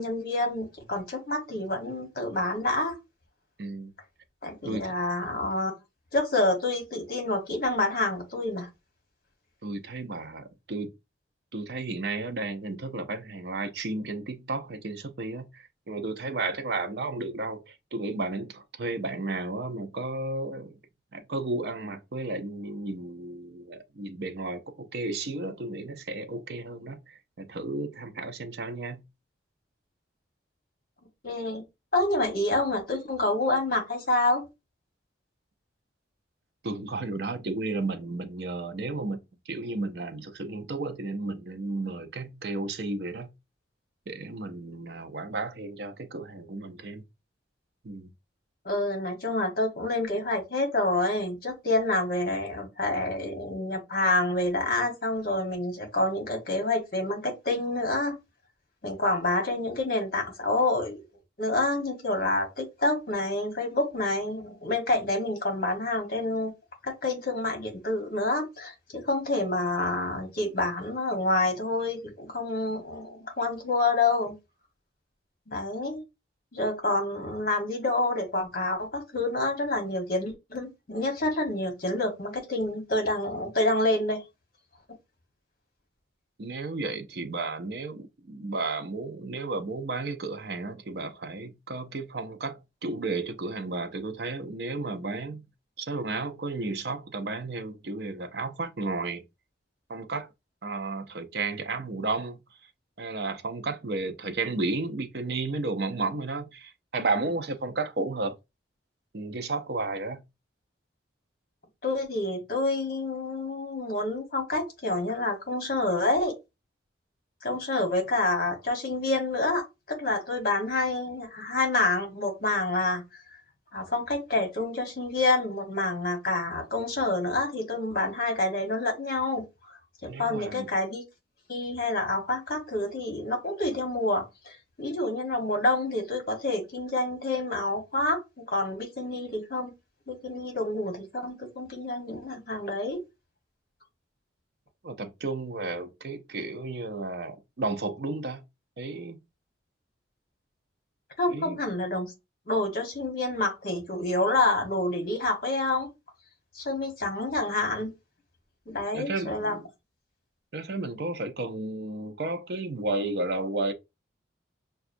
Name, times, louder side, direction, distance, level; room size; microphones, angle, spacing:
voice 1, 0.0-3.0 4.4-5.7 6.1-8.7 31.2-31.6 31.9-34.5 48.6-58.2 58.8-61.0 61.4-66.5 66.8-74.3 75.5-76.0 76.5-84.2 111.8-116.3 117.4-123.0 123.7-131.0 131.5-139.7 140.1-143.0 151.2-152.1 152.5-155.9 156.5-157.9 158.7-159.6, left 2 dB, 50° left, 1.1 m, -28 dB
voice 2, 3.6-3.9 4.6-4.9 9.6-10.9 11.5-20.8 21.1-29.0 36.6-39.2 39.5-43.3 44.1-47.0 47.8-48.1 86.4-95.5 95.8-99.2 99.9-100.3 100.6-102.4 103.0-108.3 109.1-110.2 130.0-130.7 144.8-148.4 148.8-149.2 151.3-151.6 158.9-159.7 160.5-163.7, right 3 dB, 60° right, 0.6 m, -33 dB
5.9 x 2.4 x 2.6 m
head